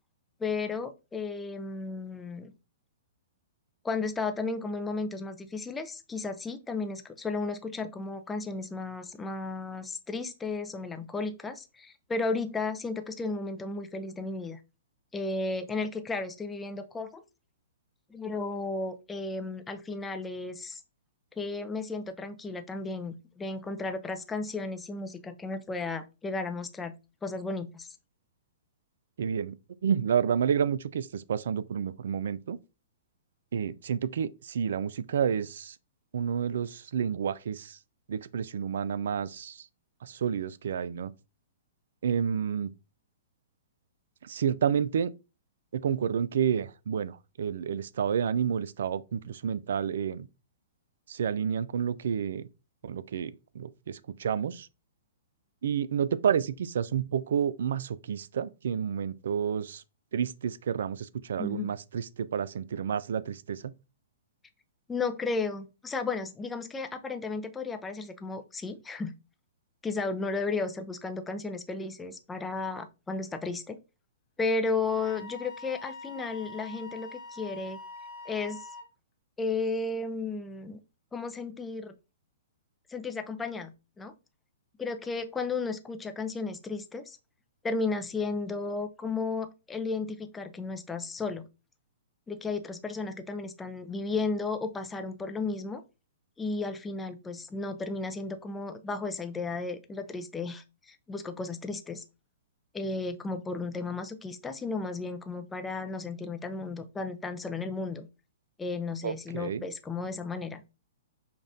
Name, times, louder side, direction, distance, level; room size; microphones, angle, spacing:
voice 1, 0.4-2.5 3.8-14.6 15.1-17.2 18.1-20.8 21.4-26.9 27.2-28.0 61.4-61.7 64.9-69.1 69.8-73.8 74.4-77.8 78.3-78.7 79.4-80.8 81.1-81.9 82.9-83.7 84.0-84.1 84.8-87.2 87.6-91.5 92.3-95.8 96.4-102.0 102.7-108.1 108.6-110.6, left 3 dB, 10° left, 0.5 m, -34 dB
voice 2, 29.2-29.5 29.8-32.6 33.5-35.8 36.1-37.8 38.1-39.7 40.0-41.1 42.0-42.7 44.2-45.1 45.7-50.3 51.1-52.5 52.8-54.7 55.6-59.8 60.1-63.7 109.0-109.7, right 7 dB, 70° right, 0.3 m, -30 dB
Wind instrument woodwind instrument, 74.9-78.9, left 3 dB, 35° left, 1.0 m, -44 dB
5.2 x 2.4 x 2.6 m
hypercardioid pair, 125°, 0 cm